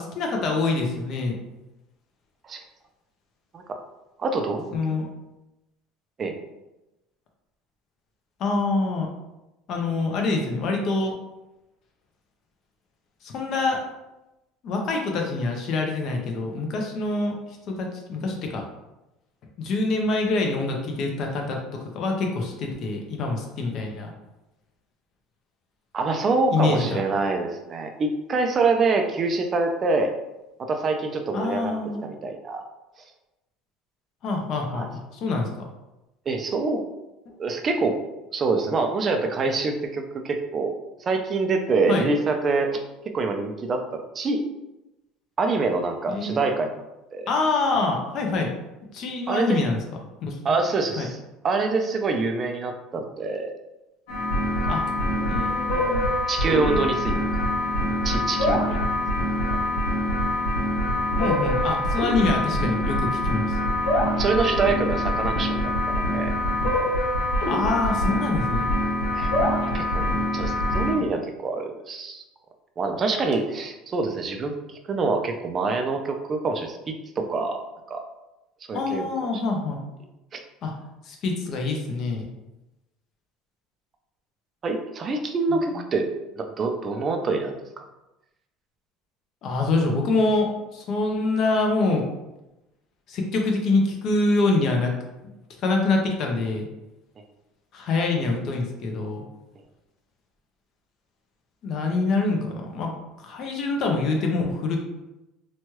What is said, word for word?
好きな方多いですよね。なんか、あとどうその、ええ。ああ、あの、あれですよね。割と、そんな若い子たちには知られてないけど、昔の人たち、昔ってか、じゅうねんまえぐらいに音楽聴いてた方とかは結構知ってて、今も好きみたいなあ、まあそうイかもしれメージが。ないですね。一回それで休止されて、また最近ちょっと盛り上がってきたみあたいな。あ、はあ、はあ、はあ、まあ、あそうなんですか。え、そう、結構、そうですね。まあ、もしあって回収って曲結構、最近出て、リリースはい。されて、結構今人気だった。ち、アニメのなんか主題えー、歌になってて、ああ、はいはい。血のアニメあれで、なんですかもしかして。あ、そうです。そうではい。すあれですごい有名になったので、なんか、あ、えー、地球温度について、ち、地球温暖ほんほん。あ、そのアニメは確かによく聞きます。それの主題歌がサカナクションだったので、ああ、そうなんですね。結構、そうですね。そういう意味では結構あるんですかね。まあでも確かに、そうですね。自分聞くのは結構前の曲かもしれない。スピッツとか、なんか、そういう系かもああ、しはあ、はれない。あ。あ、スピッツがいいっすね。はい、最近の曲っうん。て、な、ど、どのあたりなんですかね。ああ、どうでしょう。僕も、そんなもう、積極的に聞くようにはなく、聞かなくなってきたんで、え、流行りには疎いんですけど、え、何になるんかな。まあ、怪獣の歌も言うてもう古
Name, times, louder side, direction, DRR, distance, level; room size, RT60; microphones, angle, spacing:
voice 1, 0.0-1.4 4.7-5.1 8.4-9.1 9.7-11.2 13.2-13.8 14.6-17.4 17.7-18.6 19.6-24.1 26.5-27.0 31.3-32.0 34.2-35.6 41.9-42.1 46.1-46.4 47.3-48.5 48.9-49.8 50.2-50.4 51.0-51.1 54.7-54.8 55.3-56.0 61.2-63.6 67.5-68.7 71.0-71.1 78.7-79.8 80.6-80.7 81.0-82.3 85.5-85.8 89.4-92.1 93.1-94.9 95.6-96.7 97.7-99.3 101.6-102.9 103.2-104.8, left 3 dB, 40° left, 2 dB, 0.5 m, -25 dB
voice 2, 4.2-4.7 6.2-6.4 25.9-30.1 30.6-31.7 32.0-32.6 34.8-34.9 36.3-36.8 37.4-38.0 38.3-40.7 41.0-42.8 43.1-44.4 45.4-46.7 47.1-47.3 49.3-49.6 50.4-51.2 51.4-53.5 55.2-55.4 56.3-57.4 58.0-58.8 64.2-66.3 69.1-69.3 69.7-72.2 72.8-76.8 77.2-77.6 77.9-78.0 78.7-79.1 79.3-79.4 84.6-86.1 86.4-87.5, right 3 dB, 25° right, 4 dB, 0.3 m, -25 dB
sound 1, 54.1-70.9, left 1 dB, 85° left, 1.3 m, -24 dB
2.9 x 2.2 x 2.9 m, 0.97 s
cardioid pair, 165°, 0 cm